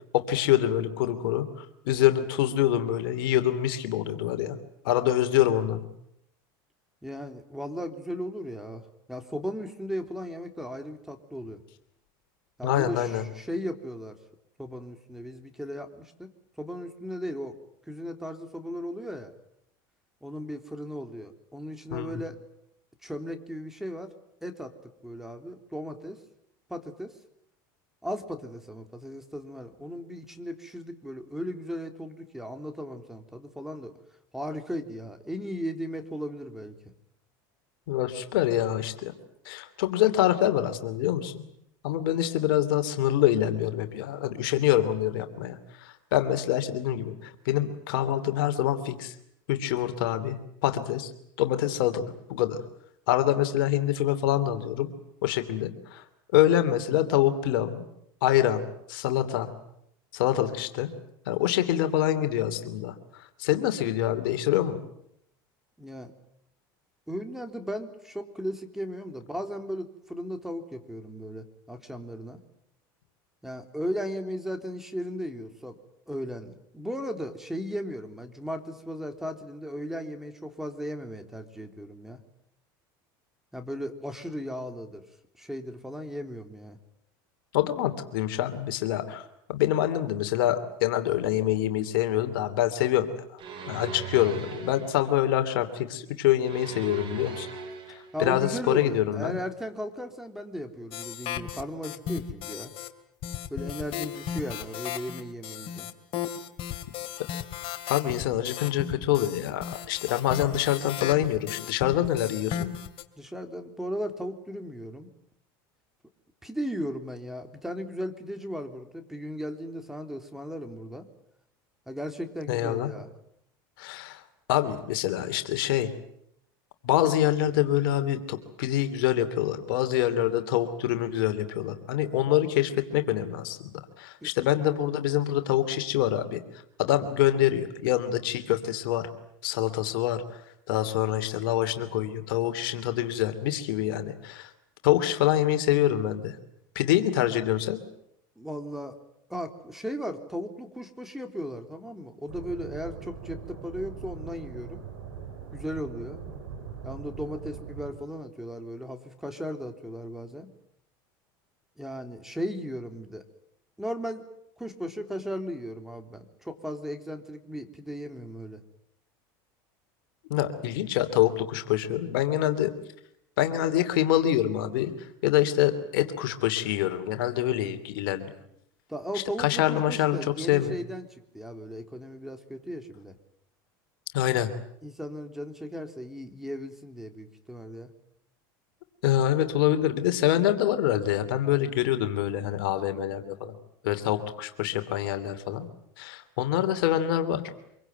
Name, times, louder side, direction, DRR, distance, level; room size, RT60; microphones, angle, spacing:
voice 1, 0.1-4.6 4.8-5.8 12.6-13.2 21.9-22.2 37.9-39.1 39.4-41.4 41.8-49.1 49.5-51.1 51.4-52.6 53.1-54.9 55.2-56.0 56.3-57.8 58.2-58.6 58.9-59.5 60.1-60.9 61.3-64.8 87.5-93.1 93.7-97.5 97.9-99.4 107.9-112.7 122.5-122.9 123.8-124.2 124.5-125.9 126.8-136.4 136.8-139.1 139.4-140.4 140.7-144.5 144.8-146.4 146.7-147.8 170.3-172.7 173.4-178.3 179.1-180.8 184.1-184.5 189.0-193.5 193.8-195.7 196.0-197.4, left 12 dB, 75° left, 8 dB, 2.9 m, -25 dB
voice 2, 7.0-11.6 12.6-14.2 14.6-16.3 16.6-17.6 17.9-19.3 20.2-22.4 23.0-24.1 24.4-24.7 25.0-26.2 26.7-27.1 28.0-33.9 34.3-36.7 65.8-66.1 67.1-72.4 73.4-75.8 76.1-82.2 83.5-85.0 85.4-86.8 98.1-102.7 103.5-105.9 113.2-115.1 116.4-121.1 121.9-123.1 134.2-134.3 148.4-149.0 149.3-154.8 155.5-156.2 156.8-160.5 161.8-163.2 163.8-164.2 164.6-168.6 178.9-181.1 181.3-183.2 184.4-184.5 184.8-187.9, equal, 5° right, 7 dB, 3.7 m, -36 dB
sound 1, 93.4-95.1 96.4-98.2, right 5 dB, 45° right, 6.1 m, -39 dB
sound 2, 100.9-102.9 103.2-113.0, left 10 dB, 55° left, 2.8 m, -36 dB
sound 3, 152.3-157.9, right 6 dB, 85° right, 6.6 m, -41 dB
25.5 x 23.5 x 9.3 m, 0.75 s
supercardioid pair, 95°, 11 cm